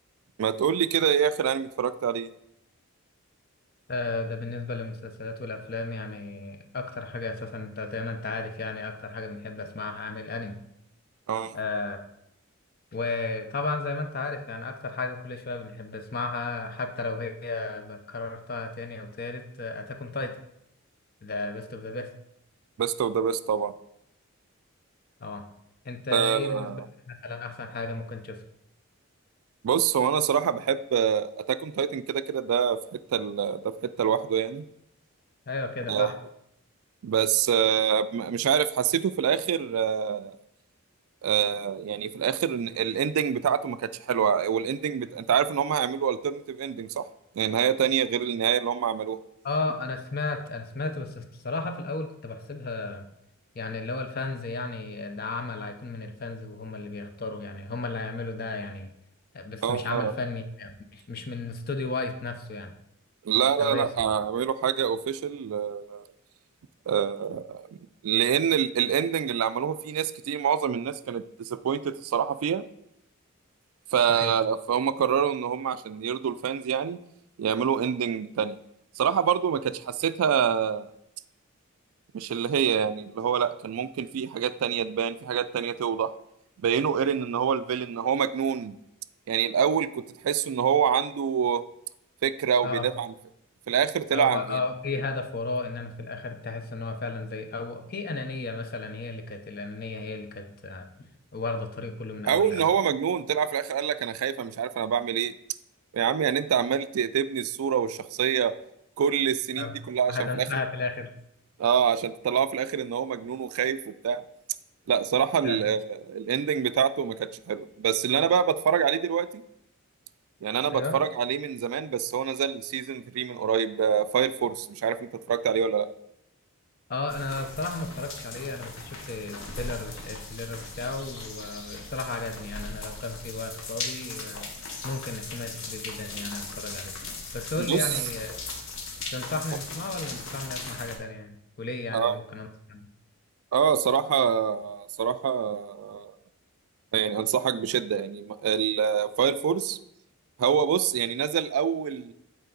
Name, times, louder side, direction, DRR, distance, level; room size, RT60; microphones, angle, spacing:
voice 1, 0.4-2.3 11.3-11.6 22.8-23.7 26.1-26.8 29.6-34.7 35.9-36.1 37.0-40.4 41.2-47.0 47.4-49.2 59.6-60.1 63.2-66.0 66.9-67.6 68.0-72.6 73.9-77.0 77.4-78.6 79.0-80.9 82.1-86.1 86.6-88.8 89.3-91.6 92.2-93.1 93.7-94.6 102.3-105.3 105.9-108.5 109.0-110.5 111.6-114.2 114.9-119.4 120.4-125.9 137.6-137.8 141.9-142.2 143.5-146.1 146.9-149.8 150.4-152.1, right 8 dB, 75° right, 14 dB, 0.3 m, -26 dB
voice 2, 3.9-10.6 11.5-12.0 12.9-20.4 21.2-22.1 25.2-25.4 25.8-26.8 27.1-28.4 35.5-36.1 49.4-53.1 53.5-58.9 59.3-62.7 63.6-63.9 74.1-74.3 92.6-92.9 94.1-102.6 109.6-109.8 110.1-111.1 115.4-115.6 120.7-121.0 126.9-134.5 134.8-136.9 137.3-138.3 139.1-142.9, left 3 dB, 40° left, 7 dB, 0.6 m, -34 dB
sound 1, 127.1-141.0, left 3 dB, 60° left, 1.1 m, -38 dB
8.1 x 4.4 x 3.9 m, 0.77 s
head